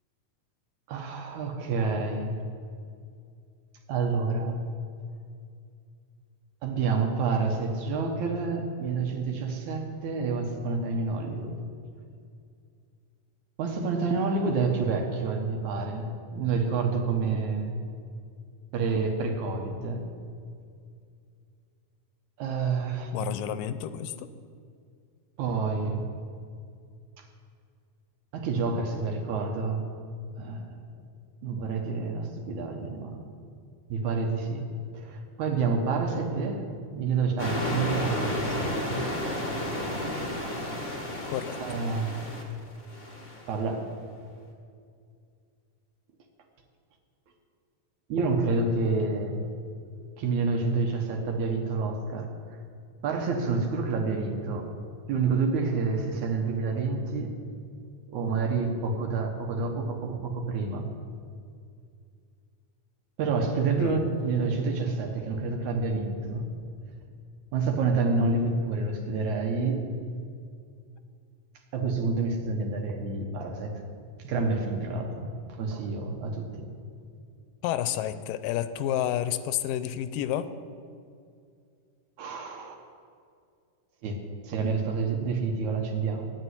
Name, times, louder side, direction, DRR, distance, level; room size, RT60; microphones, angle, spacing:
voice 1, 0.9-2.4 3.9-4.6 6.6-11.6 13.6-17.7 18.7-20.0 22.4-23.1 25.4-26.1 27.2-27.3 28.3-29.9 30.4-31.0 31.4-33.2 33.9-34.7 34.9-36.7 36.9-39.0 41.6-42.2 43.5-43.9 48.1-49.4 50.2-52.3 53.0-54.7 55.1-57.4 58.1-60.9 63.2-66.5 67.5-69.8 71.7-73.8 74.2-76.7 82.2-82.8 84.0-86.3, right 4 dB, 65° right, 3 dB, 2.5 m, -28 dB
voice 2, 23.1-24.3 41.3-41.8 63.8-64.1 77.6-80.5, left 11 dB, 85° left, 12 dB, 2.3 m, -30 dB
sound 1, 37.4-43.6, left 1 dB, 50° left, 0.5 m, -32 dB
11.0 x 8.9 x 9.7 m, 2.3 s
omnidirectional pair, 3.9 m